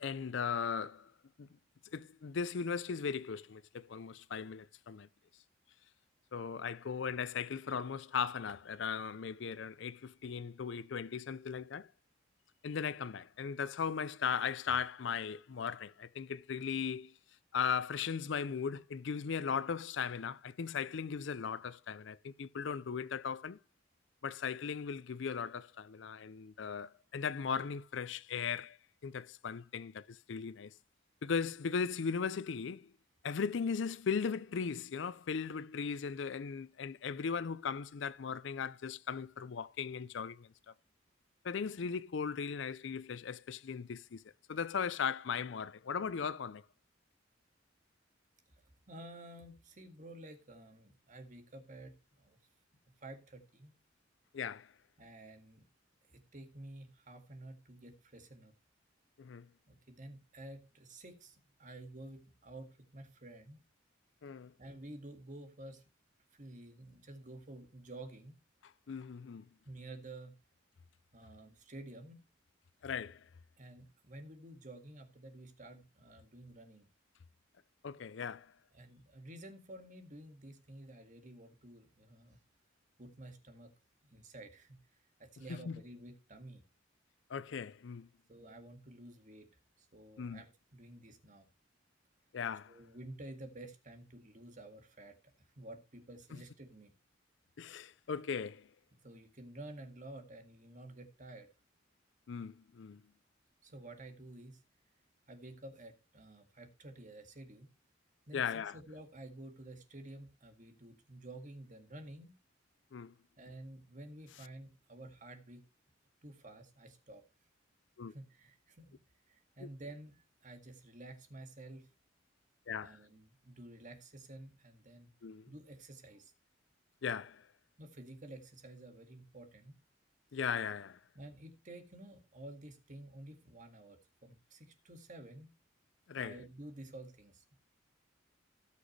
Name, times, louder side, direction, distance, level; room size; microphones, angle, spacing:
voice 1, 0.0-1.1 1.4-1.5 1.9-5.1 6.3-11.9 12.6-17.1 17.5-23.6 24.2-28.8 29.0-30.7 31.2-32.9 33.2-40.7 41.4-44.2 44.5-46.6 54.3-54.7 59.2-59.5 64.2-64.5 68.6-69.5 72.8-73.3 77.8-78.5 85.5-85.8 87.3-88.1 90.2-90.4 92.3-92.8 96.3-96.4 97.6-98.7 102.3-103.0 108.3-108.8 112.9-113.1 118.0-118.1 119.6-119.7 122.7-123.0 125.2-125.5 127.0-127.5 130.3-131.0 136.1-136.4, left 6 dB, 65° left, 0.4 m, -38 dB
voice 2, 48.9-52.4 53.0-53.8 55.0-55.7 56.1-58.5 59.7-63.6 64.6-65.8 66.3-68.4 69.7-70.3 71.1-72.2 73.6-76.9 78.7-82.4 83.0-83.7 84.0-84.8 85.2-86.6 88.3-89.5 89.8-91.5 92.7-95.2 95.6-96.9 99.0-101.5 103.6-104.6 105.3-107.7 108.3-112.3 113.4-115.6 116.2-117.2 118.0-119.0 119.3-121.9 122.8-125.1 125.5-126.3 127.8-129.8 131.2-135.5 136.1-137.6, right 1 dB, 40° right, 1.9 m, -51 dB
18.5 x 6.3 x 3.2 m
head